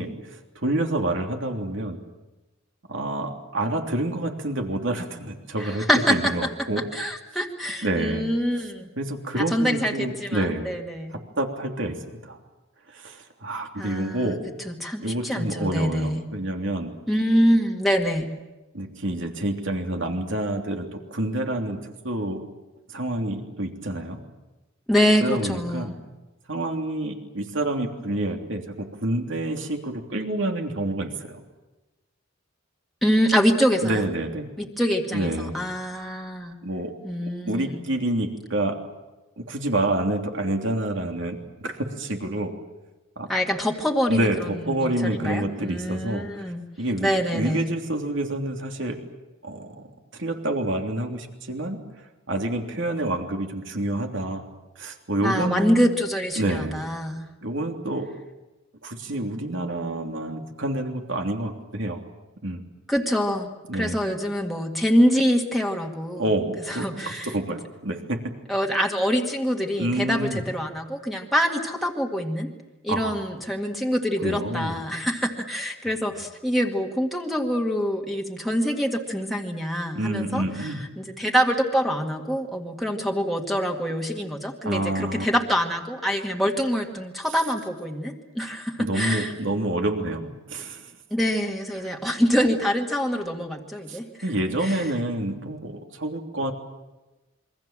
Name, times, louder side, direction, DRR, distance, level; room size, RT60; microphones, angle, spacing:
voice 1, 0.0-2.0 2.9-6.8 7.8-8.3 8.5-8.6 9.0-10.7 11.4-12.4 12.9-14.4 15.0-16.9 18.7-21.8 22.0-22.4 22.9-24.2 25.2-25.9 26.5-31.4 33.8-34.5 35.1-35.6 36.6-36.9 37.2-38.8 39.4-42.5 43.2-43.3 44.1-46.4 46.8-49.0 49.4-51.8 52.3-54.4 54.8-55.9 56.4-56.8 57.4-58.1 58.8-62.0 62.4-62.6 63.7-64.0 66.2-68.2 69.8-70.4 72.9-73.1 74.2-74.7 79.9-80.8 84.6-85.2 88.8-90.9 93.9-96.5, right 1 dB, 65° right, 3 dB, 3.2 m, -28 dB
voice 2, 5.6-6.3 6.9-8.9 9.4-11.2 13.8-14.4 14.7-16.2 17.1-18.3 24.9-25.9 33.0-34.0 34.6-36.6 37.0-37.8 43.3-46.6 47.0-47.7 55.2-57.3 62.9-66.3 66.7-67.3 68.5-72.5 72.8-89.3 91.1-94.0 94.6-94.8, equal, ahead, -1 dB, 2.0 m, -25 dB
27.5 x 23.5 x 7.5 m, 1.1 s
head